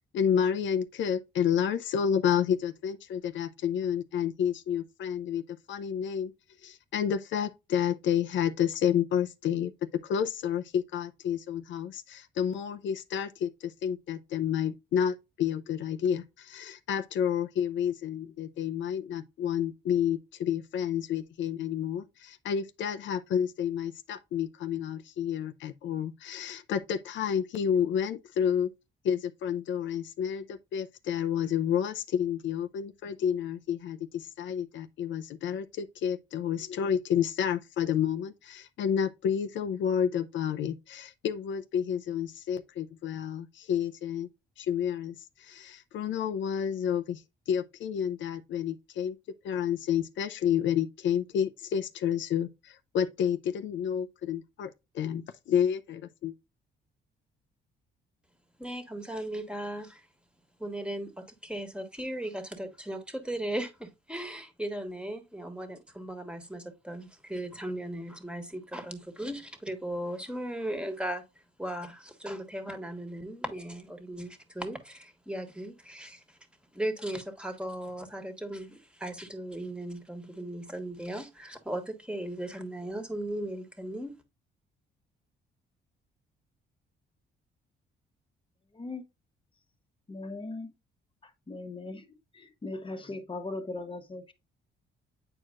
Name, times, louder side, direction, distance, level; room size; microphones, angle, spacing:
voice 1, 0.1-6.3 6.6-9.7 10.0-28.7 29.0-44.3 44.6-47.2 47.5-49.2 49.4-56.3, left 8 dB, 70° left, 0.6 m, -30 dB
voice 2, 58.6-60.1 60.6-71.2 71.6-76.4 76.7-84.2, right 1 dB, 5° right, 1.5 m, -37 dB
voice 3, 90.1-90.7 91.2-92.1 92.3-94.3, left 2 dB, 25° left, 1.1 m, -39 dB
8.7 x 4.6 x 2.4 m
cardioid pair, 90°, 20 cm